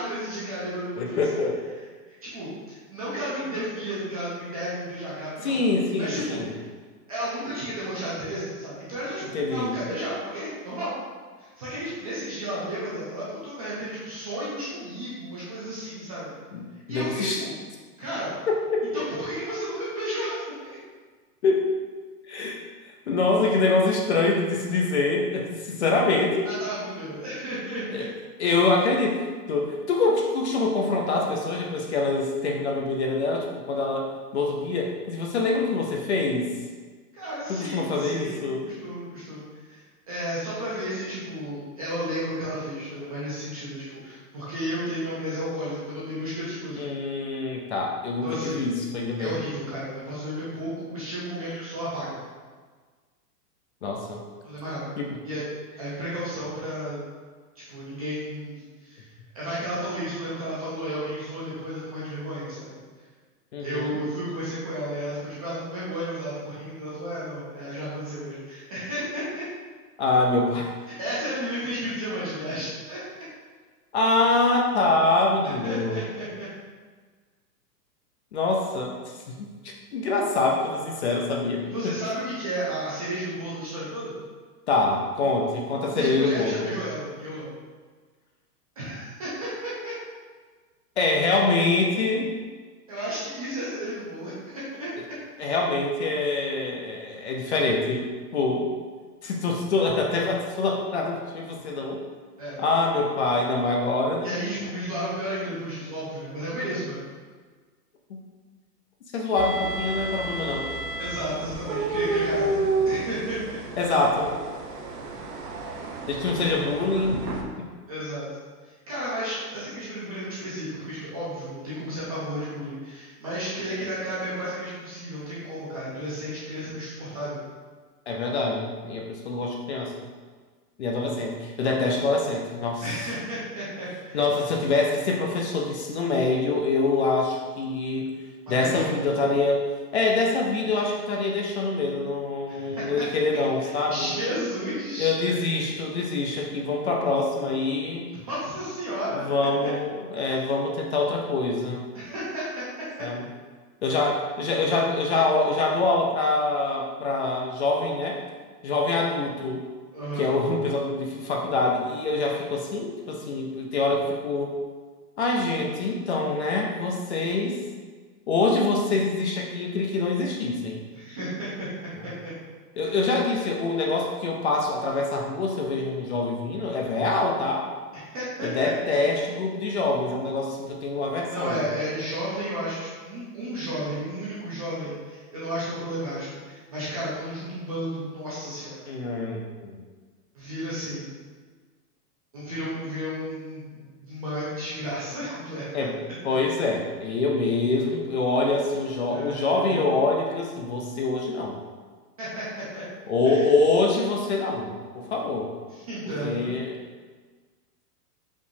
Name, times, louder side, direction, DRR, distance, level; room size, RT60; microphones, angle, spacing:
voice 1, 0.0-1.4 2.1-5.6 6.0-6.6 7.1-10.9 11.4-16.3 16.9-17.5 18.0-18.4 18.9-20.4 26.4-28.1 37.1-46.8 48.2-48.6 49.2-52.2 54.4-54.9 55.2-55.4 55.8-57.0 57.6-59.1 59.3-62.7 63.6-69.4 71.0-73.0 75.6-76.5 81.6-84.1 85.9-87.5 88.8-89.9 92.9-94.9 102.4-102.6 104.2-107.0 111.0-113.6 116.1-116.8 117.9-118.3 118.6-127.4 130.9-131.1 132.8-134.2 138.5-139.1 142.5-142.9 143.6-145.3 148.2-149.2 149.6-149.7 150.2-150.4 151.9-152.6 159.9-160.3 170.9-171.7 172.0-172.3 172.8-173.2 178.0-178.5 181.3-188.9 190.3-191.1 192.3-195.7 199.1-199.8 202.2-202.8 203.2-203.4 205.7-206.4, equal, 25° right, -9 dB, 0.5 m, -33 dB
voice 2, 1.0-1.5 5.4-6.5 9.3-9.7 16.5-17.4 18.5-18.8 21.4-21.7 22.3-22.6 22.8-26.5 27.9-28.0 28.4-29.2 29.5-36.5 37.5-38.7 46.8-49.4 53.8-54.2 55.0-55.2 63.5-64.0 70.0-70.7 73.9-76.0 78.3-81.9 84.7-86.7 91.0-92.3 95.4-98.7 99.2-102.0 102.6-104.4 108.1-108.2 109.1-110.7 113.8-114.3 116.1-117.2 117.6-117.7 128.1-129.9 130.8-133.0 134.1-138.1 138.5-139.6 139.9-144.2 145.0-148.1 149.1-151.8 153.0-153.3 153.8-158.2 158.6-159.7 160.2-164.5 165.2-167.6 168.3-170.8 172.8-177.7 178.4-181.6 188.9-189.8 195.7-196.0 196.2-201.6 203.1-205.5 206.2-206.7, left 3 dB, 45° left, 0 dB, 0.5 m, -25 dB
sound 1, 109.4-117.4, right 3 dB, 75° right, 0.8 m, -30 dB
5.1 x 3.4 x 2.7 m, 1.5 s
hypercardioid pair, 165°, 48 cm